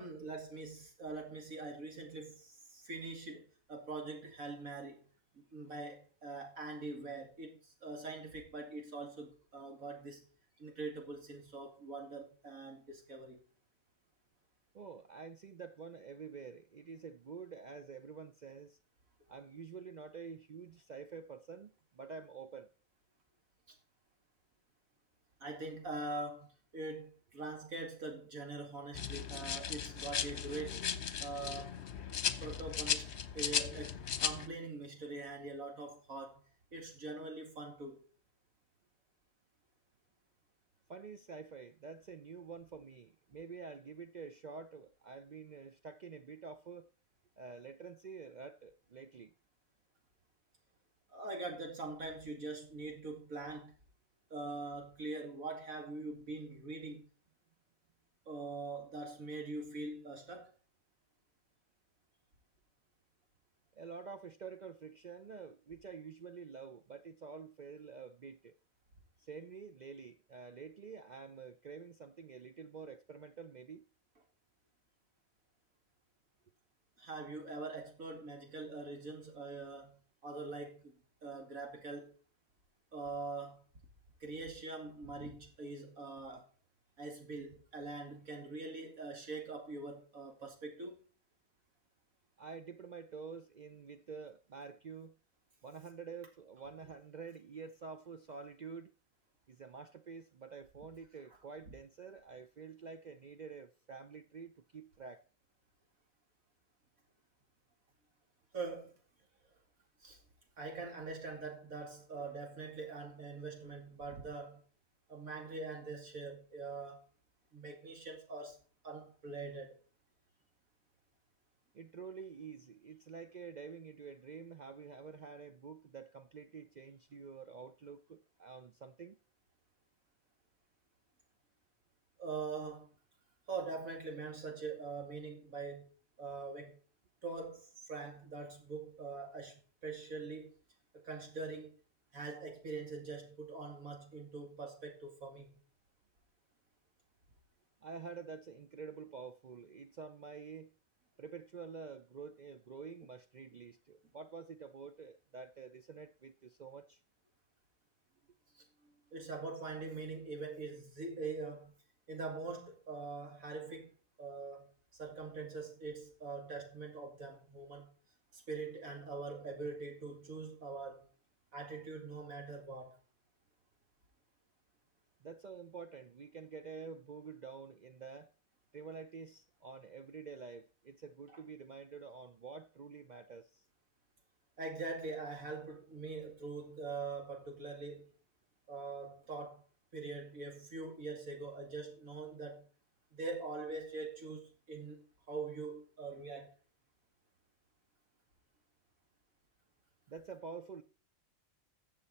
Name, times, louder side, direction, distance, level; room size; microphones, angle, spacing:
voice 1, 0.0-5.1 5.4-10.3 10.6-13.4 23.7-23.8 25.4-30.9 31.2-31.8 32.4-36.4 36.7-38.0 51.1-53.7 54.3-57.1 58.3-60.5 77.0-80.9 81.2-82.1 82.9-83.6 84.2-86.5 87.0-91.0 108.5-109.0 110.0-110.2 110.6-114.6 115.1-117.0 117.5-118.6 118.8-119.8 132.2-132.9 133.5-135.9 136.2-136.8 137.2-140.6 140.9-141.8 142.1-145.6 158.5-161.8 162.1-167.9 168.3-171.1 171.5-173.0 184.6-188.1 188.7-189.6 189.9-192.7 193.1-196.5, right 3 dB, 85° right, 2.9 m, -43 dB
voice 2, 14.7-18.8 19.3-22.7 40.9-46.9 47.4-49.3 63.7-68.5 69.2-73.9 92.4-95.2 95.6-98.9 99.5-105.2 121.7-129.2 147.8-150.7 151.2-157.0 175.2-178.3 178.7-183.6 200.1-200.8, right 5 dB, 60° right, 0.4 m, -48 dB
sound 1, 28.9-34.5, left 7 dB, 55° left, 1.1 m, -37 dB
14.0 x 7.5 x 4.2 m
omnidirectional pair, 1.4 m